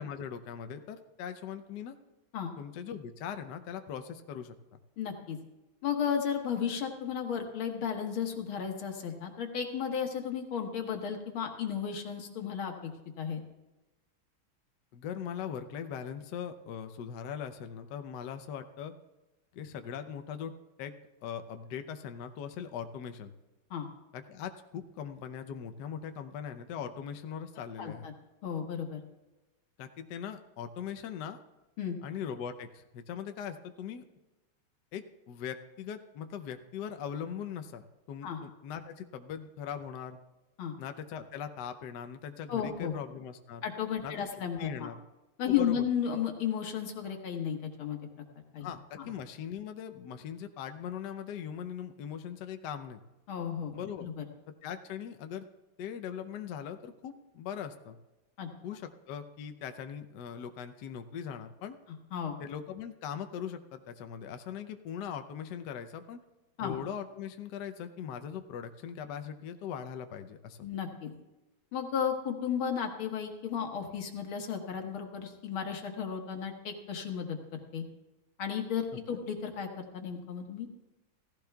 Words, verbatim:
माझ्या डोक्यामध्ये, तर त्या हिशोबाने तुम्ही ना, हां. तुमचे जो विचार आहे ना, त्याला प्रोसेस करू शकता. नक्कीच. मग अ, जर भविष्यात तुम्हाला वर्क लाईफ बॅलन्स जर सुधारायचा असेल ना, तर टेकमध्ये असे तुम्ही कोणते बदल किंवा इनोव्हेशन्स तुम्हाला अपेक्षित आहेत? अगर मला वर्क लाईफ बॅलन्सचं अ, सुधारायला असेल ना, तर मला असं वाटतं, की सगळ्यात मोठा जो टेक अ, अपडेट असेल ना, तो असेल ऑटोमेशन. हां. का की आज खूप कंपन्या, जो मोठ्या-मोठ्या कंपन्या आहेत ना, त्या ऑटोमेशनवरच चाललेल्या आहे. चालतात. हो, बरोबर. का की ते ना, ऑटोमेशन ना हं. आणि रोबोटिक्स ह्याच्यामध्ये काय असतं, तुम्ही एक व्यक्तिगत मतलब व्यक्तीवर अवलंबून नसाल. तुम हां. तुम ना त्याची तब्येत खराब होणार, हां. ना त्याच्या त्याला ताप येणार, ना त्याच्या हो, घरी काही हो. प्रॉब्लेम असणार, ना ऑटोमेटेड तो सुट्टी असल्यामुळे हां. घेणार. मग हो, बरोबर. ह्युमन अ, इमोशन्स वगैरे काही नाही त्याच्यामध्ये प्रकार काही. हां, का की हां. मशिनीमध्ये मशीनचे पार्ट बनवण्यामध्ये ह्युमन इनो इमोशनचं काही काम नाही. हो, हो. बरोबर. बरोबर. तर त्याच क्षणी अगर ते डेव्हलपमेंट झालं, तर खूप बरं असतं. होऊ अच्छा. शकतं, की त्याच्यानी अ, लोकांची नोकरी जाणार, पण अ, हो. ते लोकं पण कामं करू शकतात त्याच्यामध्ये. असं नाही, की पूर्ण ऑटोमेशन करायचं, पण हां. एवढं ऑटोमेशन करायचं, की माझा जो प्रोडक्शन कॅपॅसिटी आहे, तो वाढायला पाहिजे असं. नक्कीच. मग अ, कुटुंब, नातेवाईक किंवा ऑफिसमधल्या सहकाऱ्यांबरोबर सीमारेषा ठरवताना टेक कशी मदत करते? आणि जर ती तुटली, तर काय करता नेमकं मग तुम्ही?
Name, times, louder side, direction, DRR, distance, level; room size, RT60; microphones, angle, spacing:
voice 1, 0.0-1.9 2.6-4.5 14.9-18.9 19.5-20.5 20.8-20.9 21.2-23.3 24.1-28.1 29.8-31.4 32.0-34.0 34.9-40.2 40.8-43.6 44.0-44.1 44.6-45.0 45.5-45.8 48.6-53.0 53.7-54.1 54.6-55.4 55.8-58.0 58.6-61.8 62.4-66.2 66.6-70.6, left 8 dB, 65° left, 7 dB, 1.2 m, -40 dB
voice 2, 5.0-5.4 5.8-12.9 13.2-13.4 23.7-23.9 27.8-28.1 28.4-29.0 31.8-32.0 38.2-38.4 40.6-40.8 42.5-42.9 43.6-44.9 45.4-48.0 48.5-48.7 49.0-49.1 53.3-53.7 54.0-54.2 58.4-58.5 62.1-62.4 66.6-66.7 70.6-71.1 71.7-77.8 78.4-80.7, left 8 dB, 85° left, 3 dB, 2.2 m, -34 dB
16.5 x 15.0 x 2.3 m, 1.1 s
omnidirectional pair, 2.2 m